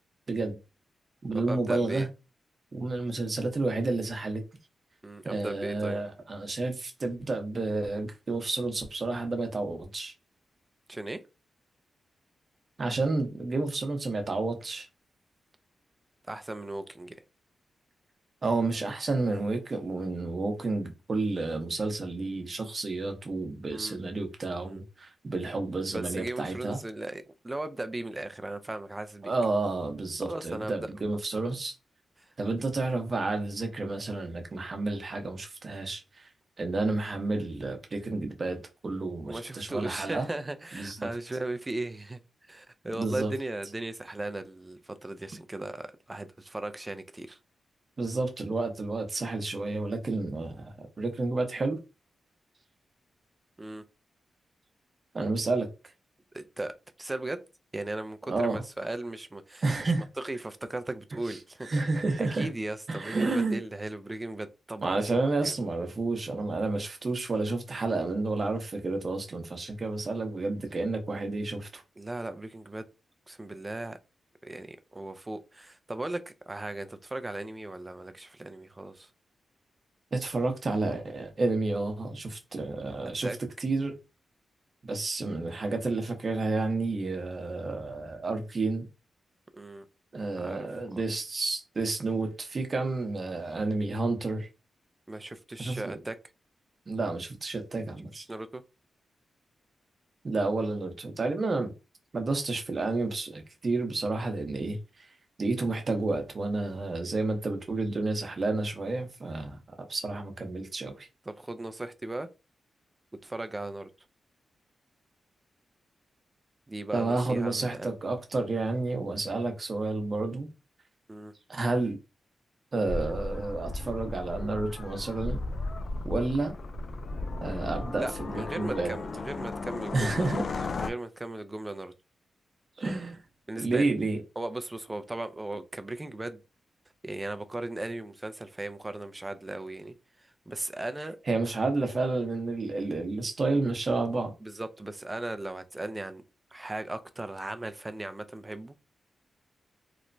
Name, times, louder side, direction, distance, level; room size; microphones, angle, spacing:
voice 1, 0.3-0.6 1.2-2.1 2.7-4.4 5.2-10.1 12.8-14.9 18.4-26.8 29.2-31.7 32.4-36.3 36.6-40.3 40.7-41.1 43.0-43.3 48.0-51.8 55.1-55.7 58.3-58.6 59.6-60.1 61.3-61.4 61.6-62.5 62.9-63.6 64.8-71.8 80.1-83.3 83.6-83.9 84.8-88.9 90.1-94.5 95.6-96.0 96.9-98.3 100.2-101.7 102.1-105.1 105.4-109.6 109.9-111.1 116.9-120.5 121.5-122.0 122.7-125.4 126.0-126.5 127.4-129.0 129.9-130.6 132.8-133.2 133.6-134.2 141.3-144.3, right 3 dB, 45° right, 0.7 m, -30 dB
voice 2, 1.3-2.1 5.0-6.0 10.9-11.2 16.2-17.2 23.7-24.0 24.6-24.8 25.9-29.3 30.2-30.9 32.2-32.3 39.3-47.4 53.6-53.8 56.3-57.4 57.7-59.6 60.2-61.7 62.2-65.0 65.4-65.6 72.0-72.9 73.3-74.0 74.4-79.1 83.2-83.4 89.5-89.9 90.4-90.7 90.9-91.0 95.1-96.1 98.1-98.6 111.3-112.3 113.2-113.9 116.7-118.0 121.1-121.3 128.0-130.2 130.8-131.9 133.5-133.9 134.4-136.4 137.0-141.2 144.4-146.2 146.5-148.8, right 2 dB, 20° right, 0.4 m, -37 dB
sound 1, 122.9-130.9, left 3 dB, 55° left, 0.3 m, -35 dB
3.0 x 2.1 x 2.6 m
cardioid pair, 70°, 0 cm